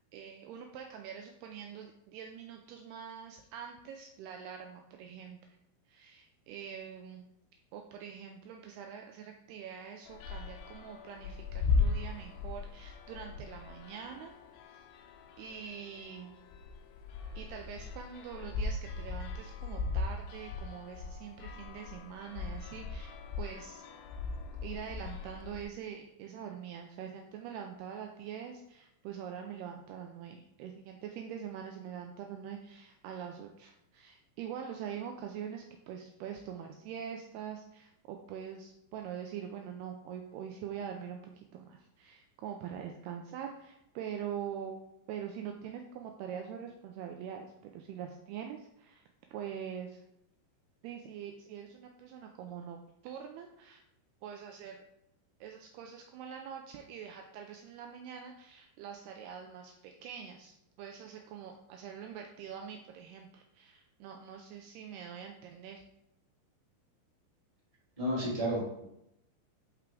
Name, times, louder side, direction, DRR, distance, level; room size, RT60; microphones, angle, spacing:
voice 1, 0.1-5.4 5.9-7.3 7.7-14.3 14.7-14.8 15.4-16.4 17.4-23.1 23.4-23.8 24.6-44.8 45.1-49.0 49.3-50.0 50.8-52.8 53.0-53.8 54.2-54.8 55.4-65.8, right 8 dB, 85° right, 3 dB, 2.3 m, -44 dB
sound 1, 10.1-25.6, left 4 dB, 85° left, 3.1 m, -38 dB
voice 2, 68.0-68.8, equal, 10° right, -7 dB, 2.1 m, -32 dB
10.5 x 4.6 x 3.8 m, 0.82 s
omnidirectional pair, 5.2 m